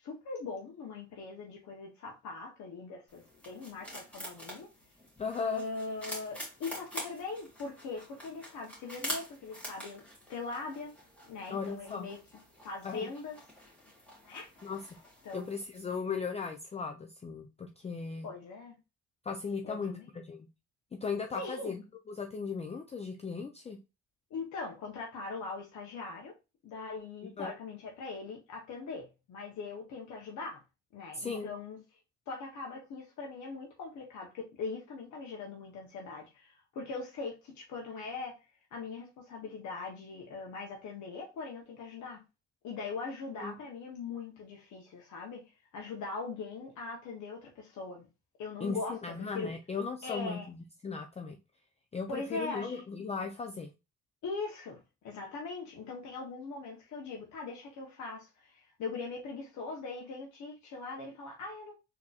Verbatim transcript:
super bom numa empresa de coisa de sapato ali, dessas bem marcas famosinhas. Uhum. Uh, e tá super bem. Por quê? Porque ele sabe se vender, porque ele sabe ter lábia, né? Olha então ele vê com as uhum. vendas. Nossa, então, eu preciso melhorar esse lado, assim, porque pois é. facilita eu muito também. pra gente. E tu ainda tá Sim. fazendo os atendimentos de cliente? Então, contrataram lá o estagiário, daí, uhum. teoricamente, é pra ele atender. Mas eu tenho que ajudar, né? Sim. Então, só que acaba que isso pra mim é muito complicado, porque isso também tá me gerando muita ansiedade. Porque eu sei que, tipo, não é a minha responsabilidade uh, mais atender, porém eu tenho que ajudar. E daí o ajudar, pra mim, é muito difícil, sabe? Ajudar alguém a atender outra pessoa. Eu não gosto. Ensinar, eu prefiro... né? Eu não sou é... muito de ensinar também. Eu pois prefiro é, acho... ir lá e fazer. Isso, exatamente. Então tem alguns momentos que eu digo, tá, deixa que eu faço. Daí o guri é meio preguiçoso, daí vem o ticket lá, daí ele fala, ah, eu não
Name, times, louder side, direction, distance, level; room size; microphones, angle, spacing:
voice 1, 0.0-4.7 5.4-10.0 10.3-11.0 11.3-12.2 12.6-13.4 14.2-14.5 15.2-15.5 18.2-18.8 19.6-20.0 21.4-21.8 24.3-26.3 26.6-30.6 30.9-31.8 32.3-38.4 38.7-42.2 42.6-48.1 48.4-49.5 50.0-50.5 52.1-53.0 54.2-61.7, left 4 dB, 70° left, 0.8 m, -41 dB
sound 1, 3.1-16.0, equal, 5° left, 1.8 m, -46 dB
voice 2, 5.2-5.6 11.5-12.1 12.8-13.1 14.6-14.8 15.3-18.3 19.2-20.5 21.0-23.8 27.4-27.5 31.1-31.5 43.4-43.6 48.6-51.4 51.9-53.7, left 5 dB, 20° left, 0.4 m, -37 dB
3.8 x 2.9 x 2.3 m
cardioid pair, 90°, 30 cm